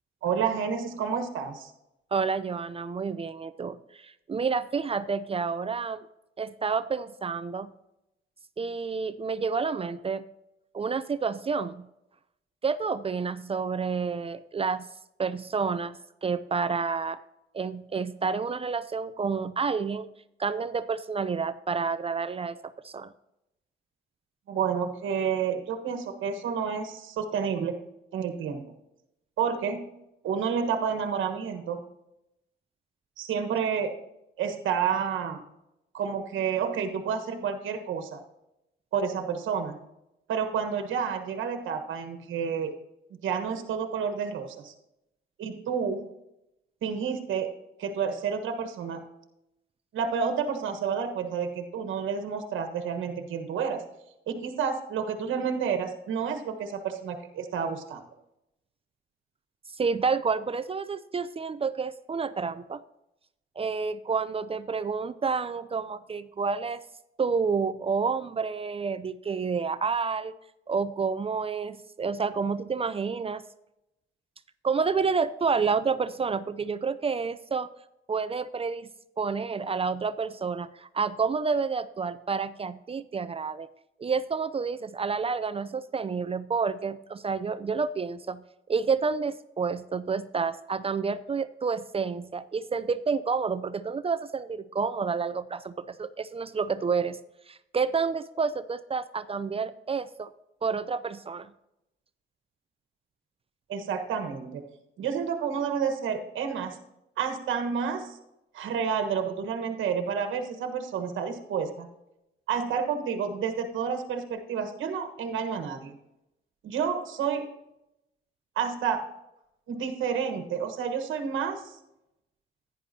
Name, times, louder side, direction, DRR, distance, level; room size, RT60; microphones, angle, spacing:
voice 1, 0.2-1.7 24.5-27.8 28.1-28.7 29.4-29.9 30.2-31.8 33.2-33.9 34.4-35.4 35.9-38.2 38.9-39.8 40.3-42.7 43.2-44.7 45.4-46.1 46.8-47.5 47.8-49.0 49.9-53.8 54.3-58.0 103.7-104.6 105.0-106.8 107.2-108.2 108.5-111.9 112.5-115.9 116.6-117.4 118.5-119.0 119.7-121.8, right 7 dB, 75° right, 6 dB, 1.3 m, -30 dB
voice 2, 2.1-6.1 6.4-7.7 8.6-10.2 10.7-11.9 12.6-14.9 15.2-17.2 17.5-20.1 20.4-23.1 59.7-62.8 63.6-66.8 67.2-70.3 70.7-73.4 74.6-77.7 78.1-78.9 79.2-83.7 84.0-88.4 88.7-97.2 97.5-100.3 100.6-101.5, right 5 dB, 30° right, 12 dB, 0.5 m, -29 dB
11.0 x 9.9 x 2.8 m, 0.87 s
cardioid pair, 90°, 20 cm